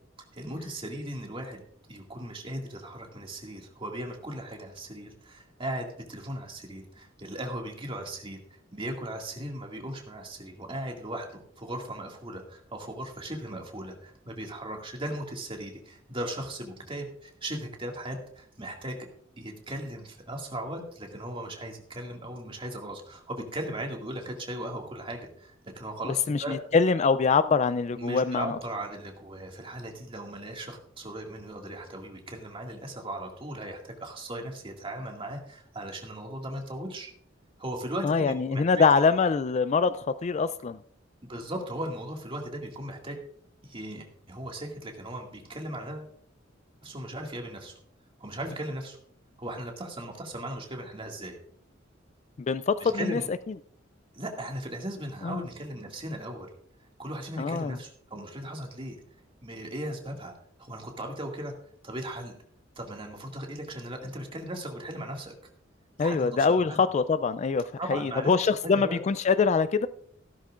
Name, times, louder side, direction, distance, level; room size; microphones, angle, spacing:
voice 1, 0.3-1.6 1.9-8.4 8.7-19.1 19.4-26.6 28.0-37.1 37.6-38.8 41.2-43.2 43.6-46.1 46.8-47.8 48.2-49.0 49.4-51.4 52.8-53.3 54.1-56.5 57.0-59.0 59.4-60.3 60.6-61.5 61.8-62.3 62.8-65.3 66.0-66.8 67.8-68.3 68.6-69.0, right 1 dB, 30° right, 2.1 m, -37 dB
voice 2, 26.3-28.5 38.0-40.8 52.4-53.2 55.2-55.4 57.4-57.8 66.0-68.0 68.3-69.9, left 5 dB, 35° left, 0.3 m, -24 dB
15.0 x 12.5 x 2.5 m
head